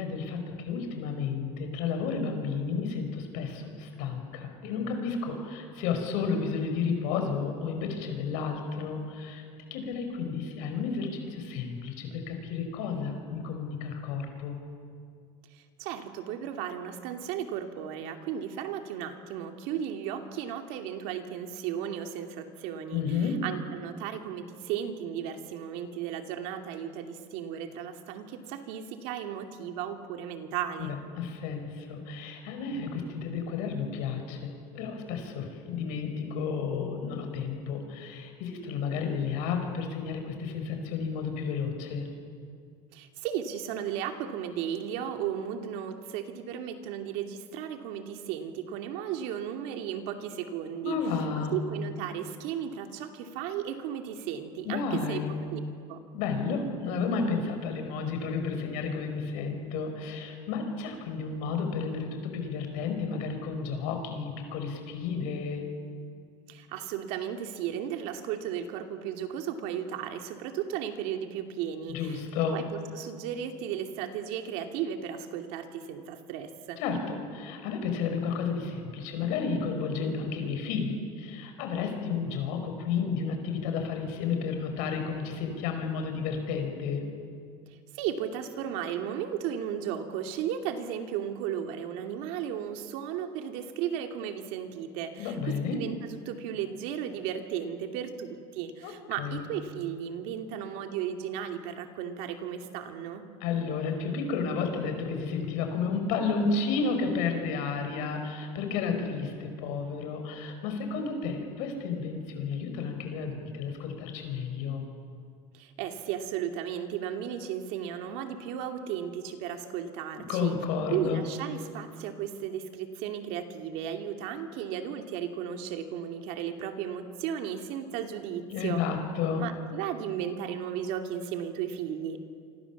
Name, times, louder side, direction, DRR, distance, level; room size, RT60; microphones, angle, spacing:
voice 1, 0.0-9.4 9.7-14.6 22.9-23.4 30.8-42.1 50.8-51.6 54.6-55.4 56.1-65.6 71.9-72.6 76.8-87.1 95.2-95.8 98.8-98.9 99.2-99.5 103.4-114.8 120.1-121.2 128.5-129.5, left 5 dB, 65° left, 5 dB, 5.2 m, -32 dB
voice 2, 15.5-30.9 42.9-51.0 51.5-55.2 55.5-55.6 55.9-56.0 66.5-72.7 72.9-76.8 87.9-103.2 115.5-120.5 120.9-128.8 129.4-132.2, right 9 dB, 70° right, 5 dB, 2.7 m, -35 dB
28.0 x 25.5 x 7.3 m, 2.3 s
cardioid pair, 170°, 15 cm